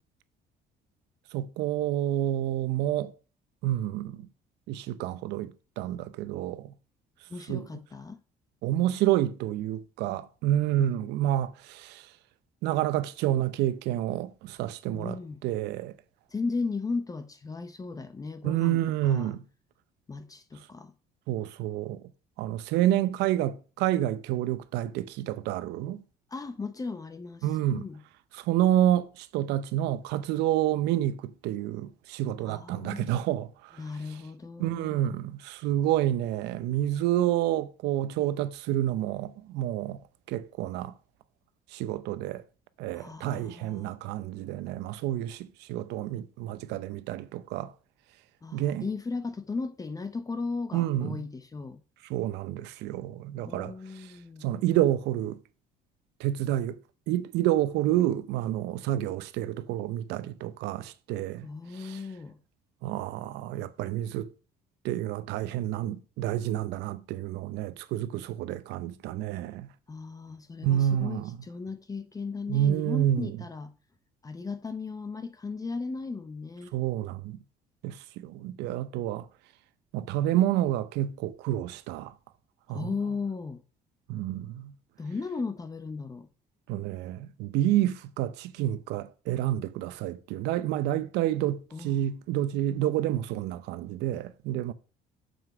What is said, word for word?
そこも、うん、いっしゅうかんほど行ったんだけど、す面白かった？面白いというか、うん、まあ、なかなか貴重な経験をさせてもらっうん。て、全然日本とは違いそうだよね。うご飯とかん、街とか。そうそう、あの青年海外、海外協力隊って聞いたことある？あ、もちろんあります。ううん、ん。その人たちの活動を見に行くっていう仕事だったんだけあど、あ、なるほうど。ん、すごいね、水をこう調達するのももう結構な仕事で、えー大変なあ感じでね、まあ、そういうし仕事を見間近で見たりとか、あ、ああ、イげ、ンフラが整っていないところうが多いん、でしょそうなんですよ。だう。うからそのん。井戸を掘る手伝い、い井戸を掘る、まあ、あの作業をしているところを見たりとかしおて、お。ああ、やっぱり水っていうのは大変なん、大事なんだなっていうのをね、つくづくそこで感じたね。ああ、それうはすごい貴ん。重な経験だうね。日本にいたん。らありがたみをあまり感じられないもんね。そうなんですよ。で、あとは、まあ、食べ物が結構苦労した。あおの、お。うん。どんなものを食べるんだろとね、ビーフかチキンか選んでくださいっていう、だい、まあ、大体どっう。おお。ち、どっち、どこでもそんな感じで、で、まあ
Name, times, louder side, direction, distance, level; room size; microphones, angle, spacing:
voice 1, 1.3-3.1 3.6-4.3 4.7-6.7 7.5-7.7 8.6-12.1 12.6-15.9 18.4-19.4 21.3-22.0 22.4-26.0 27.4-27.9 28.3-33.8 34.6-40.0 40.3-40.9 41.7-42.4 42.8-47.7 48.5-48.9 50.7-51.3 52.1-54.1 54.4-55.4 56.2-56.8 57.1-61.5 61.7-62.0 62.8-64.3 64.8-69.7 70.6-71.3 72.5-73.3 76.7-77.4 77.8-79.3 79.9-82.1 82.7-82.9 84.1-84.7 86.7-94.7, right 13 dB, 90° right, 0.7 m, -29 dB
voice 2, 7.3-8.2 10.8-11.1 14.9-15.4 16.3-19.3 20.1-20.9 26.3-28.0 32.4-33.1 33.8-35.2 42.9-44.0 48.4-51.8 53.4-54.5 61.4-62.4 69.9-73.7 74.2-76.7 82.7-83.6 85.0-86.3 91.7-92.1, left 4 dB, 20° left, 0.8 m, -36 dB
7.1 x 6.2 x 6.0 m
cardioid pair, 110°, 17 cm